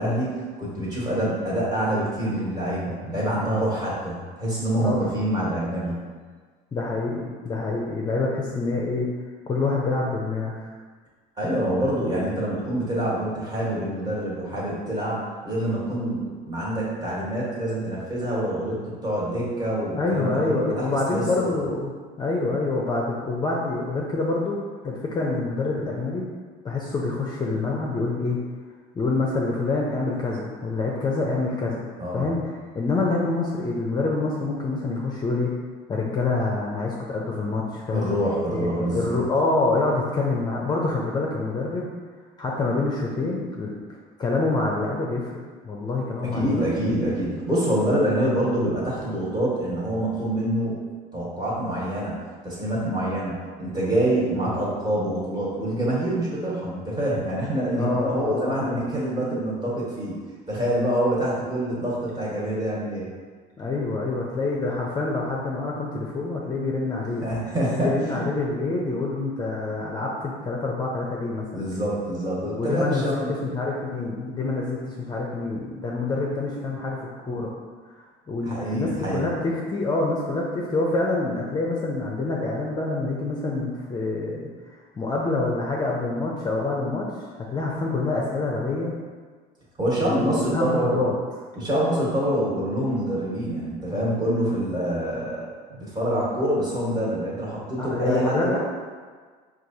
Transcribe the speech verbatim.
دي كنت بتشوف أداء أداء أعلى بكتير من اللعيبة، اللعيبة عندها روح حتى، تحس إن هم اه متكافئين مع الأجنبي. ده حقيقي، ده حقيقي، اللعيبه تحس ان هي ايه، كل واحد بيلعب بدماغ. ايوه، ما هو برضه يعني انت لما تكون بتلعب وانت حابب المدرب وحابب تلعب، غير لما تكون عندك تعليمات لازم تنفذها، ولو غلطت بتقعد دكة والكلام ايوه ده كله ايوه بيبقى ايوه تحت وبعدين ستريس برضو، برضه. ايوه ايوه وبعد وبعد وغير كده برضو الفكره ان المدرب الاجنبي بحسه بيخش الملعب يقول ايه، يقول مثلا لفلان اعمل كذا واللعيب كذا اعمل كذا، اه. فاهم؟ انما اللاعب المصري، المدرب المصري ممكن مثلا يخش يقول ايه، يا رجاله انا عايزكم تأدوا في الماتش، فاهم؟ بالروح بالروح إيه الر- بالظبط. اه يقعد يتكلم معاه برضه، خلي بالك المدرب حتى ما بين الشوطين كلامه مع اللعيبه بيفرق، والله كلامه مع اكيد اللعيبه اكيد بيفرق. اكيد. بص، هو المدرب الاجنبي برضه بيبقى تحت ضغوطات، ان هو مطلوب منه توقعات معينه، تسليمات معينه. انت جاي ومعاك القاب وبطولات، والجماهير مش بترحم، انت فاهم يعني. احنا اه الاتنين اهو اه زي ما احنا اه بنتكلم دلوقتي بننتقد فيه، تخيل بقى هو تحت كل الضغط بتاع الجماهير ده يعمل ايه. ايوه ايوه تلاقي ده حرفيا لو حد معاه رقم تليفونه هتلاقيه بيرن عليه، بيرن عليه بالليل يقول له انت لعبت ب ثلاثة اربعة ثلاثة ليه مثلا، بالظبط بالظبط، ما وليه ما بتفهمش بقى. نزلتش مش عارف مين، ليه ما نزلتش مش عارف مين، ده المدرب ده مش فاهم حاجه في الكوره. حقيقي والناس دي كلها حقيقي. بتفتي، اه الناس كلها بتفتي، هو فعلا هتلاقي مثلا عندنا الاعلام بقى لما يجي مثلا في مقابله ولا حاجه قبل الماتش او بعد الماتش هتلاقي حرفيا كلها اسئله غبيه هو الشعب المصري وكلها بطبعه، حوارات. الشعب المصري بطبعه كلهم مدربين، يعني انت فاهم، كله في ال بيتفرج على الكوره بس هو مدرب، يعني انت لو حطيته على باي حد. المدرب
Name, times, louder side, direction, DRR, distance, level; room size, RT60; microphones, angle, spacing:
voice 1, 0.0-6.0 11.4-21.6 32.0-32.3 37.9-39.2 46.3-50.8 51.1-60.2 60.5-63.1 67.2-68.3 71.5-73.3 78.4-79.2 89.8-91.0 91.5-98.6, right 1 dB, 25° right, -6 dB, 1.3 m, -26 dB
voice 2, 6.7-9.1 9.5-10.7 19.9-21.9 22.2-26.3 26.6-28.4 28.9-31.9 32.1-32.4 32.7-35.5 35.9-38.1 38.5-41.9 42.4-43.8 44.2-46.7 57.7-58.8 63.6-67.3 67.7-71.6 72.6-77.0 77.3-77.5 77.9-78.0 78.3-84.5 85.0-87.1 87.4-88.9 90.0-91.1 97.8-98.6, left 3 dB, 25° left, -3 dB, 0.5 m, -26 dB
4.5 x 2.3 x 2.7 m, 1.5 s
supercardioid pair, 105°, 18 cm